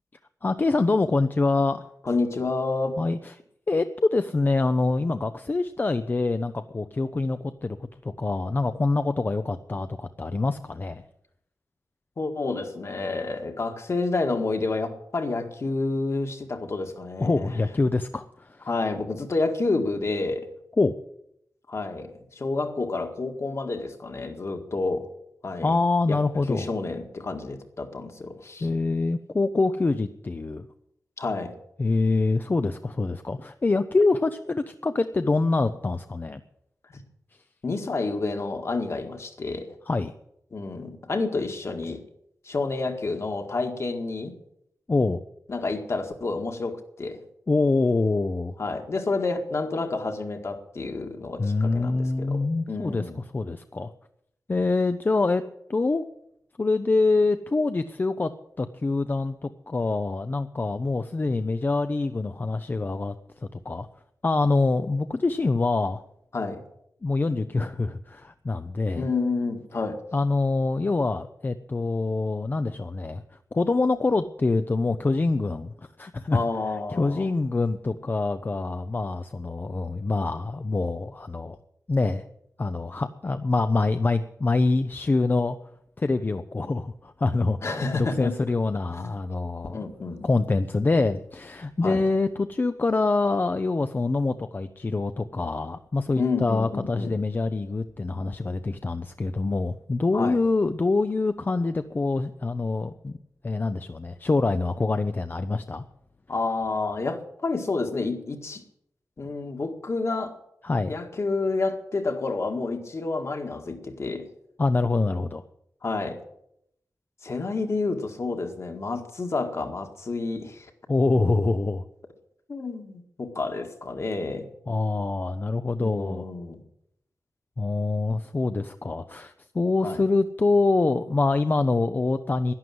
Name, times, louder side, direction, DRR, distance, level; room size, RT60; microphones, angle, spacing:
voice 1, 0.4-1.9 3.0-3.3 3.7-7.8 8.0-11.0 17.2-18.7 20.8-20.9 25.6-26.7 28.6-30.7 31.8-36.4 39.9-40.1 44.9-45.2 47.5-48.6 51.4-53.9 54.5-55.4 55.7-56.0 56.6-58.3 58.6-63.2 63.4-63.9 64.2-66.0 67.0-69.1 70.1-73.2 73.5-81.6 81.9-82.2 82.6-85.6 86.0-89.9 90.2-103.2 103.4-105.8 110.6-110.9 114.6-115.4 120.9-121.8 124.7-126.3 127.6-132.5, left 3 dB, 35° left, 10 dB, 0.6 m, -25 dB
voice 2, 2.1-3.0 12.2-17.5 18.7-20.5 21.7-25.1 25.4-25.7 26.1-26.2 26.5-28.7 31.2-31.6 37.6-39.8 40.5-42.0 42.5-44.3 45.5-47.2 48.6-53.2 66.3-66.6 69.0-70.0 76.3-77.3 87.6-88.3 88.9-89.2 89.7-90.2 91.8-92.0 96.2-97.2 100.1-100.4 106.3-108.6 109.2-110.3 110.9-114.3 115.8-116.2 117.2-120.7 122.5-124.5 125.8-126.6 129.8-130.0, left 3 dB, 50° left, 5 dB, 1.9 m, -29 dB
11.5 x 11.0 x 7.7 m, 0.75 s
wide cardioid pair, 110°, 6 cm